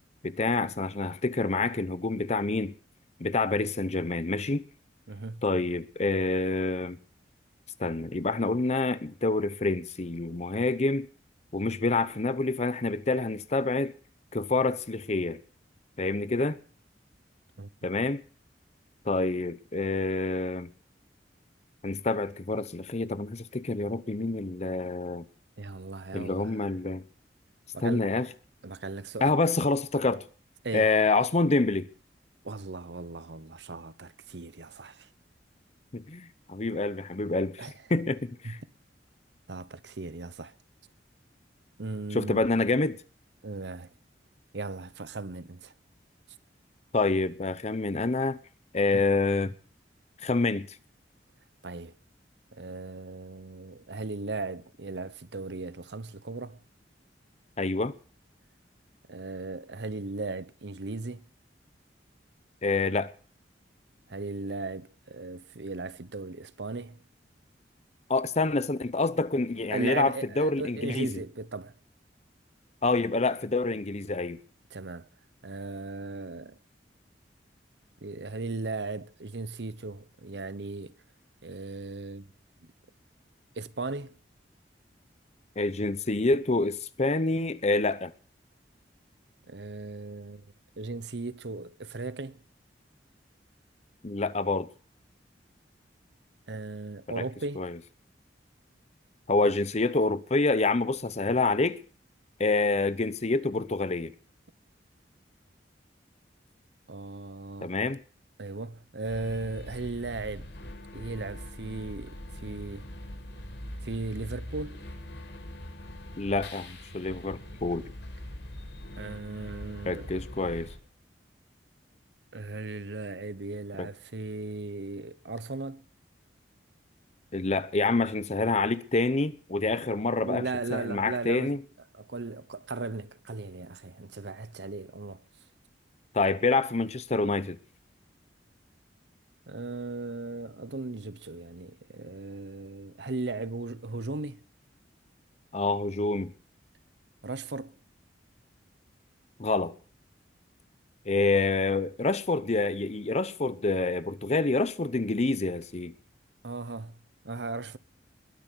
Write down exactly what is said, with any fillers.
بتاع عشان هفتكر معاك الهجوم بتاع مين، بتاع باريس سان جيرمان، ماشي. مهم. طيب آه استنى، يبقى احنا قلنا دوري فرنسي ومهاجم ومش بيلعب في نابولي، فاحنا بالتالي هنستبعد كفارة سليخية، فاهمني كده؟ تمام. طيب آه هنستبعد كفارة سليخية. طب انا عايز افتكر يا ربي مين ال- يلا اللي يلا. هم ال- استنى بقى يا اخي. بقى لك اه سؤال. بس خلاص افتكرته. ايه؟ آه عثمان ديمبلي. والله والله والله شاطر كثير يا صاحبي. حبيب قلبي حبيب قلبي. شاطر كثير يا صاحبي. شفت بقى امم ان انا جامد. لا. يلا خمن انت. طيب هخمن انا. آه خمنت. طيب. أه هل اللاعب يلعب في الدوريات الخمس الكبرى؟ ايوه. أه هل اللاعب إنجليزي؟ آه لا. هل اللاعب أه في يلعب في الدوري الإسباني؟ اه استنى استنى، انت قصدك كن- يعني اللاعب يلعب في الدوري آه، إنجليزي الانجليزي؟ بالطبع. اه يبقى لا، في الدوري الانجليزي ايوه. تمام. أه هل اللاعب جنسيته يعني أه إسباني؟ آه، جنسيته اسباني؟ آه لا. أه جنسيته إفريقي؟ لا برضه. أه ركز أوروبي؟ كويس. هو جنسيته اوروبيه يا عم، بص هسهلها عليك. آه جنسيته برتغاليه. آه تمام. أيوة. أه هل اللاعب يلعب في في في ليفربول؟ لا مش في ليفربول. أه ركز كويس. هل اللاعب يلعب ركز. في أرسنال؟ لا يا عم، عشان نسهلها عليك تاني ودي اخر مره بقى، مش لا لا هتسهل لا معاك لا لا بس. تاني. أقول قرب لك قليل يا أخي، أنت بعدت عليه الأمور. طيب بيلعب في مانشستر يونايتد. أه أظن جبته يعني. أه هل اللاعب هج- هجومي؟ اه هجوم. راشفورد؟ غلط. آه راشفورد يا يا- يا راشفورد آه، برتغالي، راشفورد انجليزي يا سيدي. آها آها راشفورد.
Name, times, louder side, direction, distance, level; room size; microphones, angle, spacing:
voice 1, 0.2-2.8 3.2-4.6 5.4-7.0 7.8-11.1 11.5-13.9 14.3-15.4 16.0-16.6 17.8-18.2 19.1-20.7 21.8-25.2 26.1-27.0 27.8-28.3 29.2-30.2 30.7-31.9 35.9-38.6 42.1-43.0 46.9-48.4 48.7-49.5 50.2-50.8 57.6-57.9 62.6-63.1 68.1-71.1 72.8-74.4 85.6-88.1 94.0-94.7 97.6-97.7 99.3-101.8 102.4-104.1 107.6-108.0 116.2-117.8 119.9-120.7 123.8-123.9 127.3-130.4 130.7-131.6 136.1-137.6 145.5-146.3 149.4-149.7 151.1-155.9, left 3 dB, 40° left, 0.8 m, -27 dB
voice 2, 5.1-5.4 17.6-17.7 25.6-26.7 27.7-28.1 28.6-29.3 30.6-30.9 32.4-35.1 37.6-37.7 38.4-38.6 39.5-40.5 41.8-42.5 43.4-43.9 44.5-45.7 51.6-51.9 52.5-56.6 59.1-61.3 64.1-67.0 69.7-71.7 74.7-75.1 75.4-76.6 78.0-81.0 81.4-82.3 82.6-82.7 83.5-84.2 89.5-90.5 90.8-92.4 96.5-97.7 106.9-107.7 108.4-110.5 110.9-112.9 113.8-114.8 119.0-120.1 122.3-125.8 130.2-131.6 131.9-135.2 139.5-144.4 147.2-147.7 156.4-157.0 157.2-157.8, right 3 dB, 70° right, 0.9 m, -37 dB
sound 1, 109.0-120.8, left 1 dB, 80° left, 6.0 m, -42 dB
21.0 x 10.5 x 6.2 m
head